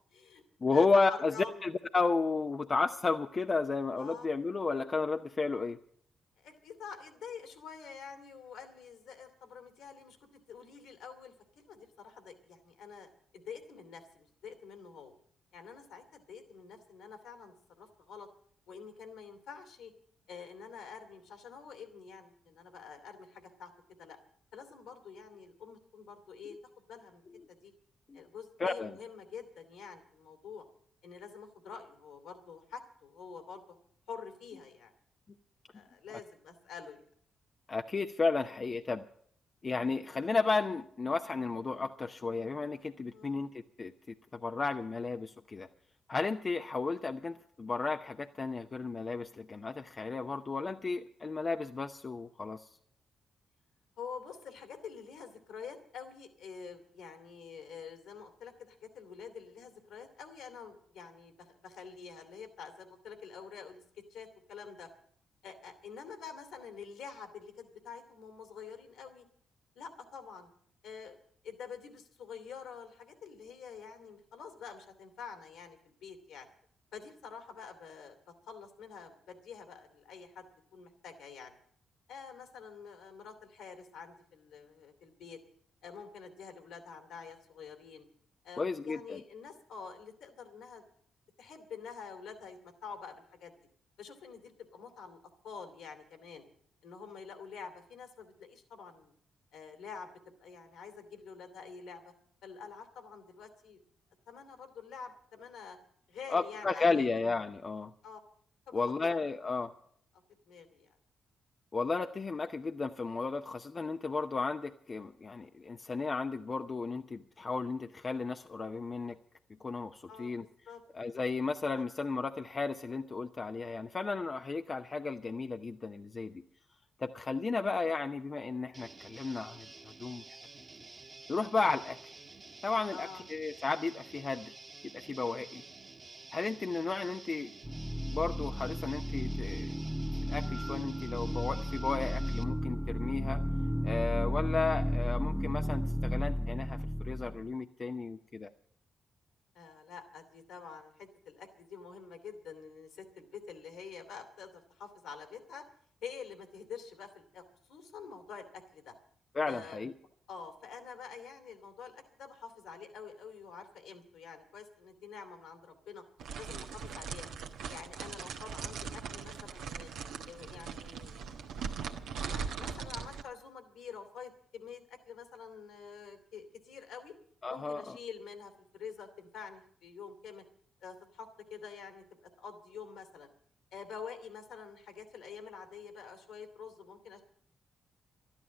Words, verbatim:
وهو زعل بقى واتعصب وكده زي ما الأولاد آه. بيعملوا والّا كان رد فعله إيه؟ ات ات اتضايق شوية يعني وقال لي: "إزاي طب رميتيها ليه مش كنتِ تقولي لي الأول؟" فالكلمة دي بصراحة ضايق يعني أنا اتضايقت من نفسي مش اتضايقت منه هو، يعني أنا ساعتها اتضايقت من نفسي إن أنا فعلًا اتصرفت غلط، وإن كان ما ينفعش آآ إن أنا أرمي مش عشان هو ابني يعني إن أنا بقى أرمي الحاجة بتاعته كده لأ، فلازم برضه يعني الأم تكون برضه إيه تاخد بالها من الحتة دي، آآ جزئية فعلًا. مهمة جدًا يعني في الموضوع، إن لازم آخد رأيه هو برضه حاجته هو برضه حُر فيها يعني. آآ أك لازم أسأله يعني. أكيد فعلًا حقيقي. طب يعني خلّينا بقى ن نوسّع عن الموضوع أكتر شوية، بما إنِّك أنتِ بتميلي إن إمم. أنتِ ت ت تتبرّعي بالملابس وكده، هل أنتِ حاولتِ قبل كده تتبرّعي بحاجات تانية غير الملابس للجمعيات الخيرية برضه والّا أنتِ الملابس بس وخلاص؟ هو بُص الحاجات اللي ليها ذكريات أوي آآ يعني آآ زي ما قُلت لك كده حاجات الولاد اللي ليها ذكريات أوي أنا يعني باخ باخلّيها، اللي هي بتاع زي ما قُلت لك الأوراق والإسكتشات والكلام ده. أ أ إنما بقى مثلًا اللعب اللي كانت بتاعتهم وهُم صغيرين أوي، لأ طبعًا. آآ الدباديب الصغيرة، الحاجات اللي هي يعني خلاص بقى مش هتنفعنا يعني في البيت يعني، فدي بصراحة بقى ب باتخلّص منها بادّيها بقى لأي حد يكون محتاجها يعني. آآ مثلًا م مرات الحارس عندي في ال في البيت، آآ ممكن أدّيها لولادها عندها عيال صغيرين، آآ كويس جدًا. يعني الناس آه، اللي تقدر إنها تحب إنها ولادها يتمتعوا بقى بالحاجات دي، باشوف إن دي بتبقى متعة للأطفال يعني كمان، إن هم يلاقوا لعبة، في ناس ما بتلاقيش طبعًا آآ لِعَب بتبقى يعني عايزة تجيب لولادها أي لعبة، فالألعاب طبعًا دلوقتي تمنها برضه اللعب تمنها آه، غالي يعني بتبقى غالية أحيانًا، يعني آه. آه، فباحط والله آه. آه في دماغي يعني. والله أنا أتّفق معاكِ جدًا في الموضوع دوّة، خاصةً إن أنتِ برضه عندِك يعني الإنسانية عندِك برضه إن أنتِ بتحاولي إن أنتِ تخلّي الناس قريبين منِّك يكونوا آه مبسوطين، بالضبط، آآ زي مثلًا مثال مرات الحارس اللي أنتِ قُلتِ عليها، يعني فعلًا أنا أحييكِ على الحاجة الجميلة جدًا اللي زي دي. طَب خلّينا بقى يعني بما إن إحنا اتكلّمنا عن الهدوم والحاجات من دي، نروح بقى على الأكل. طبعًا الأكل آه. ساعات بيبقى فيه هدر، بيبقى فيه بواقي. هل أنتِ من النوع إن أنتِ برضه حريصة إن أنتِ ت في الأكل شوية إن أنتِ لو بوا في بواقي أكل ممكن ترميها آآ والّا آآ ممكن مثلًا تستغلّيها إن أنتِ تعينيها في الفريزر لليوم التاني وكده؟ آآ لأ، دي طبعًا حتّة الأكل دي مهمة جدًا، إن سِت البيت اللي هي بقى بتقدر تحافظ على بيتها، هي اللي ما تهدرش بقى في الأ خصوصًا موضوع الأكل ده. ف فعلًا حقيقي. آه، فأنا بقى يعني الموضوع الأكل ده باحافظ عليه أوي، أوي وعارفة قيمته يعني، كويس إن دي نعمة من عند ربنا، لازم نحافظ عليها. يعني أنا لو طبق عندي أكل مثلًا آآ يعني مثلًا عملت عزومة كبيرة وفايض كمية أكل مثلًا آه، ك كتير أوي، ممكن أها. أشيل منها في الفريزر تنفعني في يوم كامل، آآ تتحط كده يعني تبقى تقضّي يوم مثلًا. آآ بواقي مثلًا حاجات في الأيام العادية بقى شوية رُز ممكن أش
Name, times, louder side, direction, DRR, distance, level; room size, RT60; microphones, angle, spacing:
voice 1, 0.1-0.5 0.7-1.6 4.0-4.3 6.4-15.1 15.5-18.3 18.7-19.9 20.3-24.2 24.5-27.2 27.5-27.7 28.1-30.6 31.0-33.8 34.1-34.9 35.7-37.0 43.1-43.5 54.0-64.9 65.4-69.2 69.7-70.5 70.8-71.2 71.4-76.5 76.9-80.5 80.7-81.5 82.1-85.4 85.8-88.1 88.4-90.8 91.4-93.6 94.0-96.4 96.8-99.1 99.5-102.1 102.4-103.8 104.3-105.8 106.1-107.1 108.0-108.2 108.7-109.1 110.5-111.0 120.1-120.8 121.7-121.8 132.9-133.2 135.2-135.7 149.5-155.6 156.0-157.4 157.7-158.9 159.4-159.8 160.3-166.0 166.4-167.3 167.7-169.9 170.3-171.4 172.2-177.1 177.5-180.4 180.8-183.3 183.7-187.2, left 6 dB, 70° left, 6 dB, 2.3 m, -47 dB
voice 2, 0.6-1.3 1.6-5.8 28.1-28.2 28.6-28.9 37.7-39.0 39.6-45.7 46.1-52.7 88.6-89.2 106.3-107.9 108.7-109.7 111.7-119.2 119.6-120.4 120.9-126.3 127.0-129.7 130.0-130.2 131.3-132.1 132.6-134.5 134.9-135.6 136.3-137.5 138.1-139.7 140.2-143.4 143.8-148.5 159.4-159.9 177.4-178.0, left 4 dB, 40° left, 6 dB, 0.7 m, -33 dB
Guitar, 128.7-142.4, right 3 dB, 35° right, 1.7 m, -51 dB
sound 1, 137.6-147.5, equal, 10° right, 0.5 m, -34 dB
sound 2, 166.2-173.2, right 6 dB, 75° right, 1.2 m, -40 dB
12.5 x 11.5 x 7.6 m, 0.63 s
hypercardioid pair, 40°, 0 cm